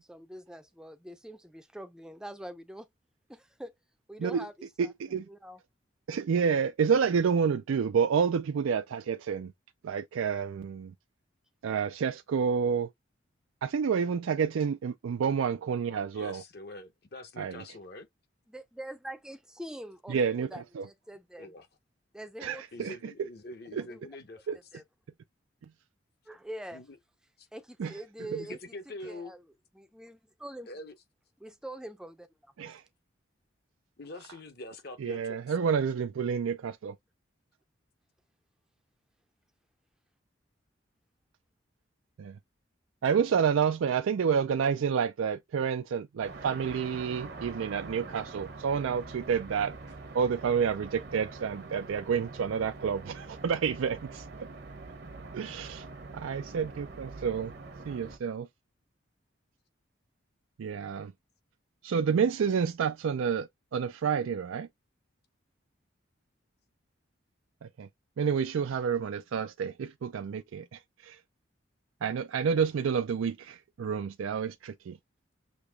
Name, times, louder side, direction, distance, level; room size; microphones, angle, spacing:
voice 1, 0.0-2.9 3.3-3.7 4.1-4.9 5.3-5.6 18.5-21.5 22.1-22.6 23.9-24.0 24.5-24.8 26.3-26.8 27.5-28.6 29.0-29.4 29.7-30.7 31.4-32.5, right 1 dB, 5° right, 0.5 m, -44 dB
voice 2, 4.8-5.2 6.1-9.5 9.8-10.9 11.6-12.9 13.6-16.4 17.4-17.6 20.1-20.5 20.8-20.9 22.4-22.9 23.7-23.8 24.5-24.6 27.8-27.9 32.6-32.8 35.0-36.9 42.2-42.4 43.0-49.7 50.1-54.5 55.3-55.8 56.1-57.5 57.9-58.5 60.6-61.1 61.8-64.7 67.6-67.9 68.2-71.2 72.0-75.0, right 6 dB, 90° right, 0.4 m, -29 dB
voice 3, 16.1-18.1 21.4-21.7 22.7-24.6 26.7-27.0 27.4-27.5 28.4-29.3 30.7-30.9 34.0-35.8, left 2 dB, 50° left, 0.9 m, -45 dB
sound 1, 46.2-58.2, right 3 dB, 55° right, 0.8 m, -44 dB
6.4 x 2.9 x 2.2 m
head